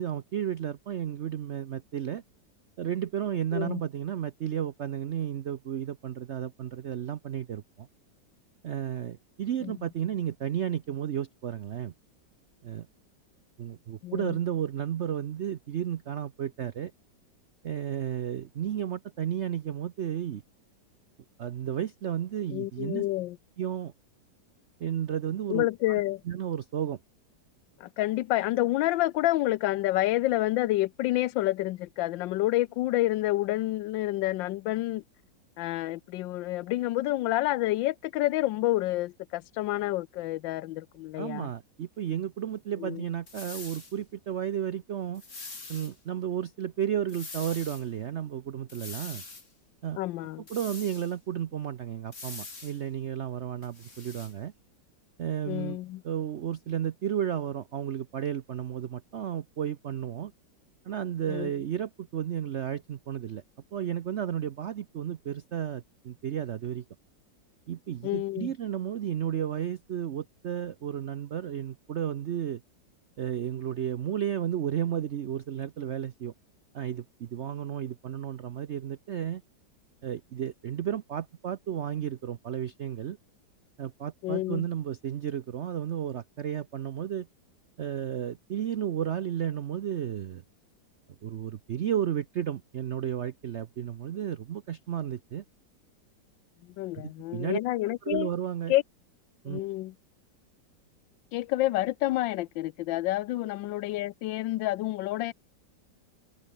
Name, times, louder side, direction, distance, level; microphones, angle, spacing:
voice 1, 0.0-2.2 2.8-7.9 8.6-11.9 12.6-12.9 13.6-16.9 17.6-20.4 21.4-23.0 23.6-23.9 24.8-25.7 26.3-27.0 41.2-45.2 45.7-49.2 49.8-50.0 50.5-54.5 55.2-55.8 56.0-60.3 60.9-63.4 63.7-66.8 67.7-72.6 73.2-76.3 76.7-79.4 80.0-83.2 83.8-87.3 87.8-90.4 91.2-95.4 97.0-97.6 98.0-98.7 99.4-99.6, right 10 dB, 75° right, 0.6 m, -33 dB
voice 2, 14.0-14.4 22.5-23.4 25.5-26.2 27.8-35.0 35.6-41.5 42.8-43.0 50.0-50.5 55.5-56.0 61.3-61.5 68.0-68.5 84.2-84.6 96.6-98.3 98.7-98.8 99.5-99.9 101.3-105.3, left 16 dB, 85° left, 1.3 m, -28 dB
sound 1, 43.3-44.0 45.2-45.9 47.1-47.9 48.7-49.5 50.5-51.1 52.1-52.8 53.6-54.3, left 3 dB, 40° left, 3.8 m, -43 dB
omnidirectional pair, 2.0 m